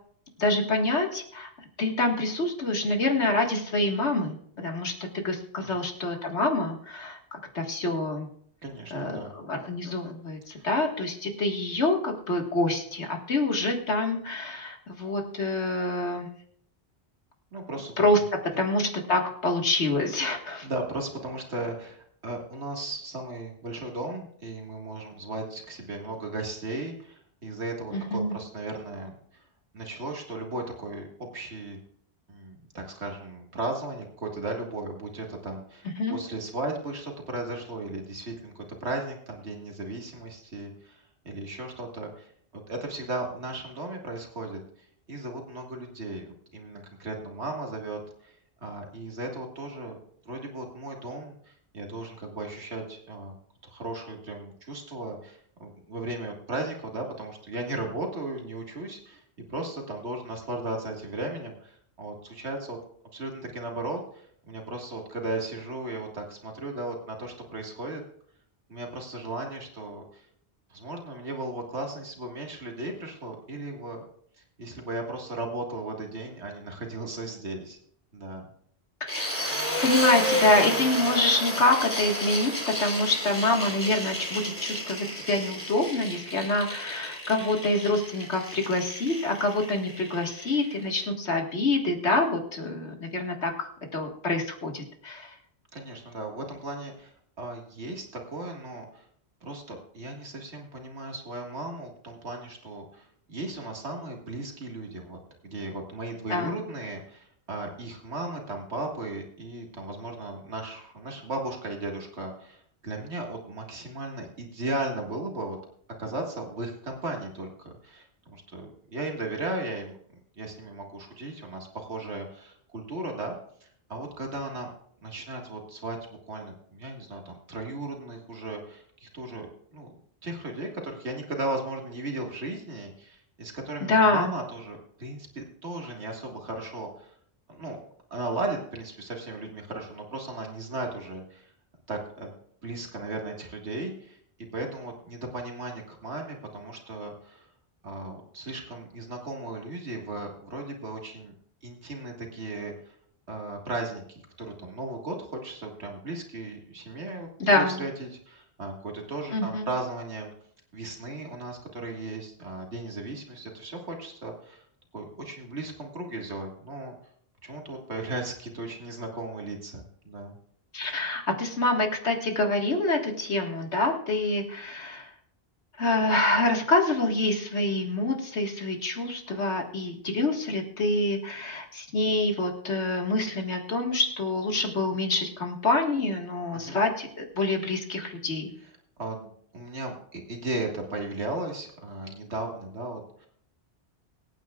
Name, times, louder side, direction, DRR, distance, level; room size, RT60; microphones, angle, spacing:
voice 1, 0.4-1.5 1.8-8.3 8.9-16.3 18.0-18.2 18.6-20.7 27.9-28.3 36.0-36.2 79.0-95.3 106.3-106.6 133.9-134.3 157.4-157.9 159.3-159.7 170.7-175.1 175.8-188.5, left 2 dB, 90° left, 2 dB, 2.1 m, -26 dB
voice 2, 8.6-9.3 10.5-10.7 17.5-17.9 20.6-29.4 29.7-31.8 32.3-44.6 45.1-48.4 48.6-50.0 50.3-53.3 53.6-59.2 59.5-62.8 63.1-68.0 68.7-70.3 70.7-74.0 74.6-77.8 78.1-78.5 95.7-99.0 99.4-115.6 116.0-120.0 120.4-123.4 123.6-124.7 125.0-126.0 126.3-129.9 130.2-137.1 137.5-137.8 138.1-141.5 141.9-142.3 142.6-144.2 144.5-147.5 147.8-151.3 151.6-153.0 153.3-157.3 157.5-160.3 160.7-164.6 164.9-166.9 167.4-170.3 186.5-186.8 189.0-193.3, right 2 dB, 80° right, 1 dB, 2.2 m, -36 dB
sound 1, 79.1-91.0, equal, 10° left, 2.9 m, -31 dB
23.5 x 9.2 x 2.4 m, 0.63 s
omnidirectional pair, 1.1 m